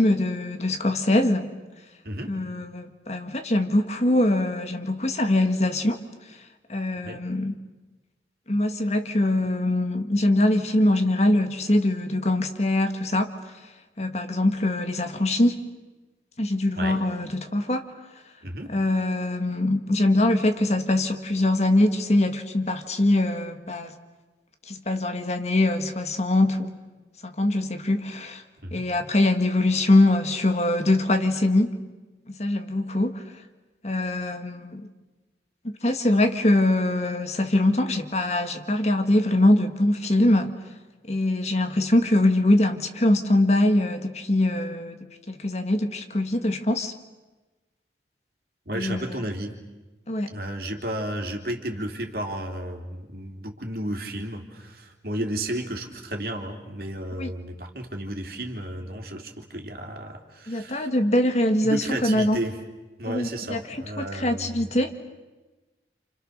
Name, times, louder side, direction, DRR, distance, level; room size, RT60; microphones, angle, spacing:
voice 1, 0.0-1.5 2.3-6.0 6.3-6.4 6.7-7.5 8.5-13.3 14.0-15.6 16.4-17.9 18.7-23.9 24.7-26.8 27.2-28.4 28.7-31.7 32.4-33.2 33.8-34.9 35.6-40.5 41.1-45.0 45.3-46.9 48.7-49.2 50.1-50.3 57.2-57.3 60.5-62.4 63.1-65.0, left 1 dB, 40° left, 7 dB, 1.8 m, -23 dB
voice 2, 48.6-49.5 50.3-60.9 61.6-62.5 63.0-64.7, right 1 dB, 55° right, 3 dB, 3.4 m, -33 dB
29.5 x 29.0 x 6.6 m, 1.2 s
head